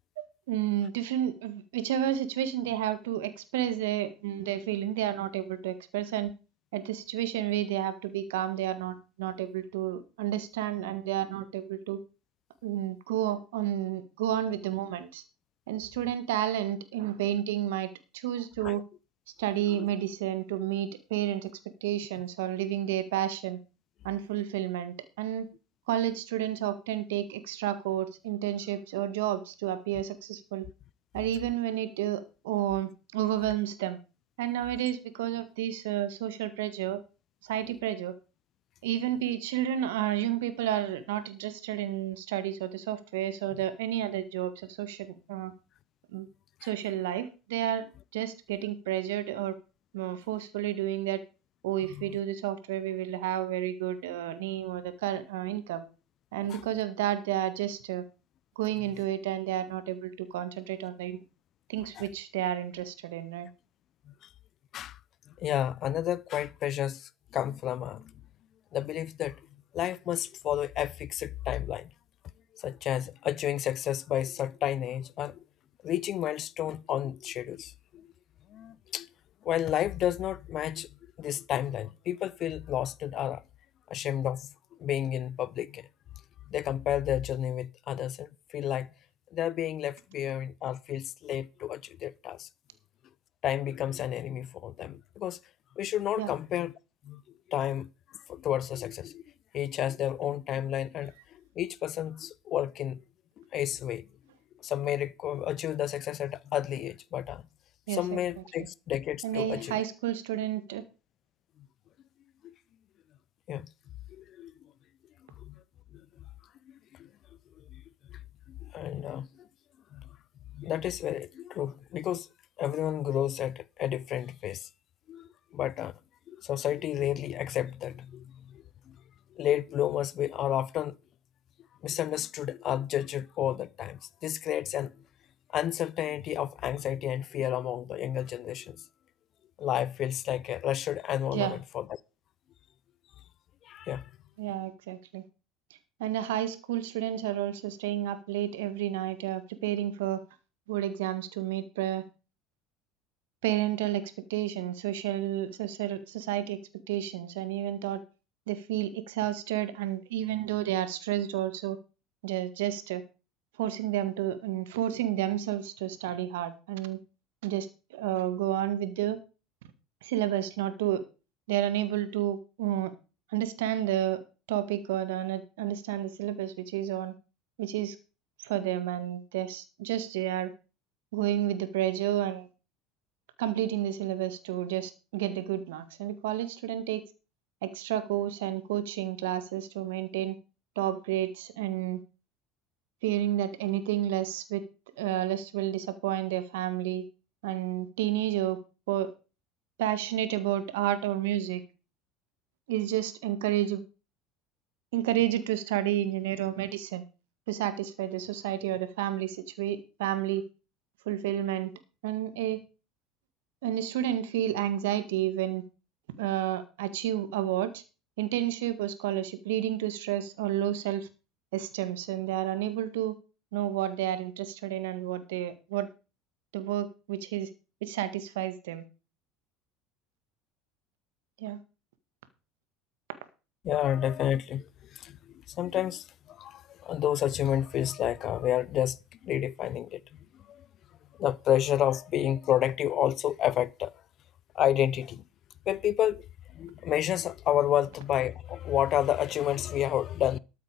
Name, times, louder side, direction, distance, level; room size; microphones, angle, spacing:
voice 1, 0.2-6.3 6.7-12.0 12.6-15.2 15.7-18.9 19.4-21.5 21.8-23.6 24.0-25.5 25.9-30.7 31.1-34.0 34.4-37.0 37.4-38.2 38.8-45.5 46.1-46.3 46.6-47.9 48.1-49.6 49.9-51.2 51.6-55.9 56.3-58.0 58.6-61.2 61.7-63.5 96.2-96.3 107.9-108.0 109.2-110.8 141.3-141.5 144.4-145.2 146.0-150.2 150.7-152.0 153.4-156.6 156.9-158.0 158.5-161.8 162.2-163.0 163.6-167.0 167.4-169.2 170.0-171.0 171.5-172.9 173.3-174.2 174.5-177.1 177.6-178.0 178.4-180.5 181.1-182.5 183.4-187.0 187.6-190.4 190.8-192.0 193.0-194.6 195.0-197.1 197.4-198.6 198.9-199.1 199.8-201.6 202.7-203.8 204.9-207.0 207.5-210.4 211.1-211.7 212.0-212.6 213.6-215.6 216.2-217.8 218.2-221.1 221.5-223.2 223.5-225.9 226.5-227.5 227.8-228.8 231.4-231.6, right 12 dB, 80° right, 1.7 m, -31 dB
voice 2, 65.4-68.1 68.7-69.4 69.7-71.9 72.5-75.4 75.8-78.1 78.5-79.1 79.4-80.9 81.2-83.4 83.9-84.5 84.8-85.9 86.5-88.9 89.3-92.5 93.4-95.4 95.8-96.7 97.0-97.2 97.5-97.9 98.3-99.2 99.5-103.0 103.4-104.1 104.6-107.4 107.9-109.8 112.4-112.5 113.5-113.7 114.1-114.5 115.4-115.6 115.9-116.0 116.7-117.1 117.6-117.8 118.1-118.2 118.5-119.5 119.9-120.0 120.5-122.3 122.6-124.7 125.1-125.9 126.3-129.0 129.3-131.0 131.8-134.9 135.5-138.8 139.6-141.9 143.6-144.1 233.6-240.0 240.4-240.7 241.2-243.9 244.5-245.2 245.7-246.3 246.5-250.4, left 11 dB, 50° left, 0.7 m, -31 dB
13.0 x 8.1 x 5.0 m
hypercardioid pair, 80°, 0 cm